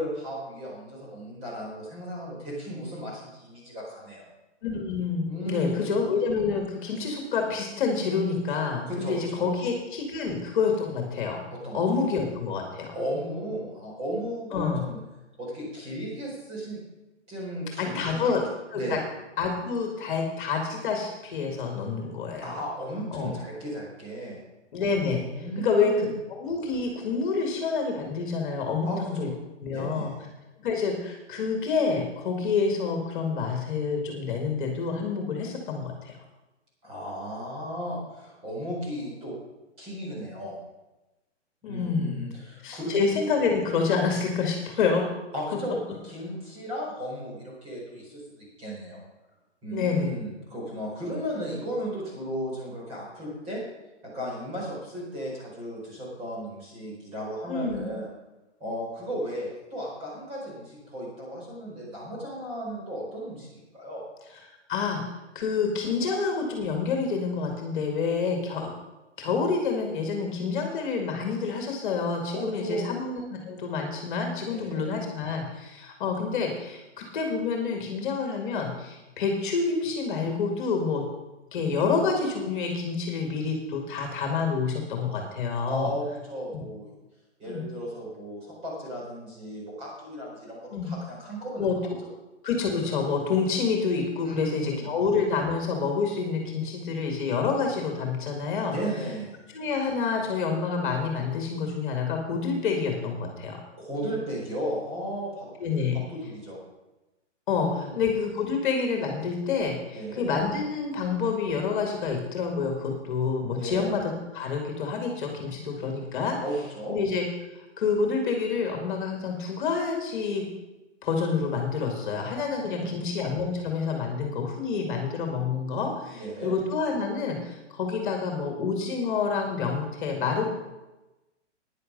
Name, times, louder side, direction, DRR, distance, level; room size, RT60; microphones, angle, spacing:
voice 1, 0.0-4.3 5.3-5.9 8.9-9.6 11.5-11.8 12.9-15.0 15.4-16.8 17.3-18.3 18.7-19.0 22.4-24.4 25.3-26.1 28.8-29.3 29.7-30.1 36.8-39.4 39.8-40.6 41.7-42.9 45.3-49.0 49.6-53.6 54.0-58.1 58.6-64.0 72.3-72.9 74.4-74.8 85.7-86.9 87.4-91.7 94.2-94.9 98.7-99.4 103.7-105.5 106.1-106.6 107.6-108.0 109.9-110.3 113.5-113.9 116.4-117.0 122.6-123.1 126.1-126.5, equal, 15° right, -4 dB, 4.8 m, -35 dB
voice 2, 4.6-11.4 11.7-12.9 14.5-14.8 17.8-18.4 18.7-19.0 19.4-22.6 23.1-23.3 24.7-25.3 25.6-29.3 29.6-30.1 30.6-36.2 41.6-42.2 42.6-45.1 49.7-50.1 57.5-57.9 64.5-65.0 65.3-68.7 69.2-81.0 81.5-85.9 86.5-86.6 87.5-87.6 90.7-90.9 91.6-91.8 92.4-98.7 99.5-103.6 105.6-106.0 107.5-116.4 116.9-117.3 117.5-120.5 121.0-130.5, left 5 dB, 40° left, 2 dB, 2.1 m, -28 dB
11.0 x 10.0 x 5.3 m, 1.0 s
hypercardioid pair, 155°, 36 cm